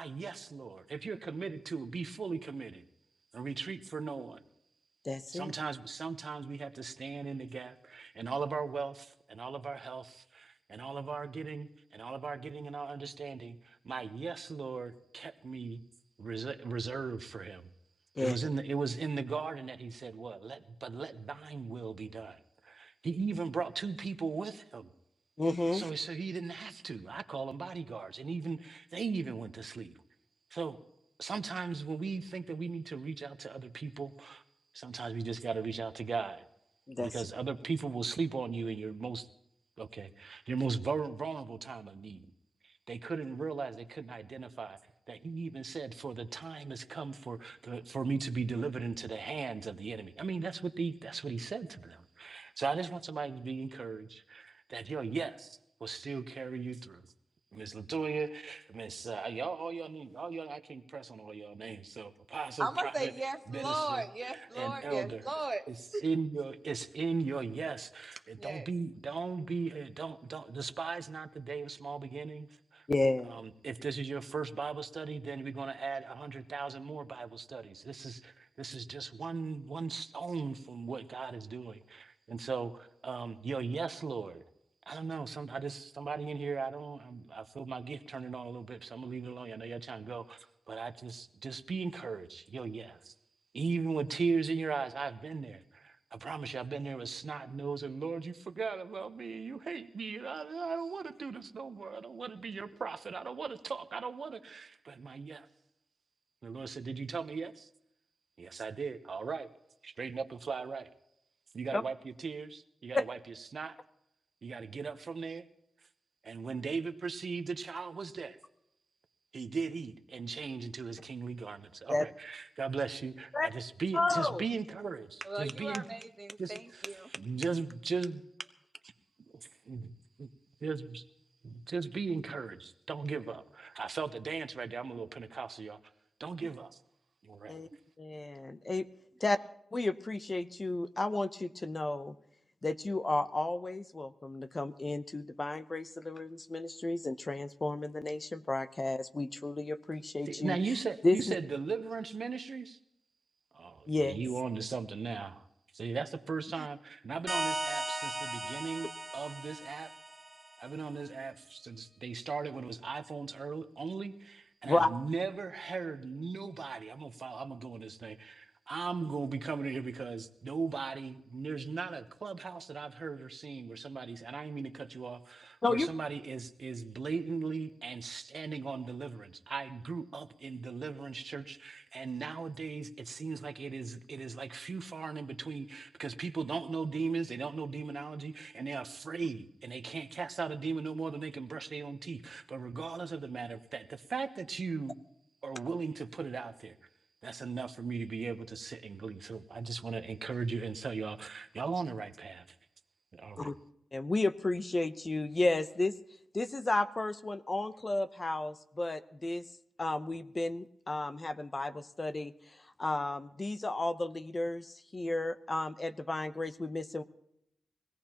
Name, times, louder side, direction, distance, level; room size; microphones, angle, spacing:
voice 1, 0.0-2.9 3.3-4.4 5.3-15.8 16.2-17.7 18.2-24.9 25.7-30.0 30.5-30.8 31.2-34.4 34.7-36.5 37.0-39.3 39.8-42.3 42.6-44.8 45.1-57.1 57.5-63.1 63.5-65.2 65.7-72.9 73.2-84.4 84.9-93.1 93.5-105.5 106.4-107.7 108.4-109.5 109.8-110.9 111.5-113.8 114.4-115.5 116.2-118.4 119.3-125.8 126.4-126.8 127.2-128.2 129.7-129.8 130.6-130.9 131.4-135.8 136.2-136.8 137.2-137.6 150.3-152.8 153.5-155.5 155.7-159.9 160.6-195.0 195.4-196.7 197.2-202.6 203.1-203.5, right 5 dB, 60° right, 0.9 m, -38 dB
voice 2, 5.0-5.5 18.2-18.4 25.4-25.9 36.9-37.1 72.9-73.4 111.7-111.8 112.9-113.0 121.9-122.0 123.3-123.5 123.9-124.4 137.5-137.7 138.0-138.8 139.2-139.4 139.7-142.1 142.6-150.6 151.0-151.3 153.9-154.2 164.7-164.9 175.6-175.9 203.4-203.5 203.9-205.9 206.3-209.4 209.8-212.3 212.8-217.0, left 2 dB, 35° left, 0.7 m, -32 dB
voice 3, 62.6-65.6 65.9-66.0 68.4-68.7 125.2-127.1 136.4-136.5 156.6-156.7, right 2 dB, 30° right, 1.2 m, -37 dB
sound 1, 157.3-160.7, right 2 dB, 15° right, 1.8 m, -37 dB
23.0 x 16.5 x 3.0 m
cardioid pair, 80°, 0 cm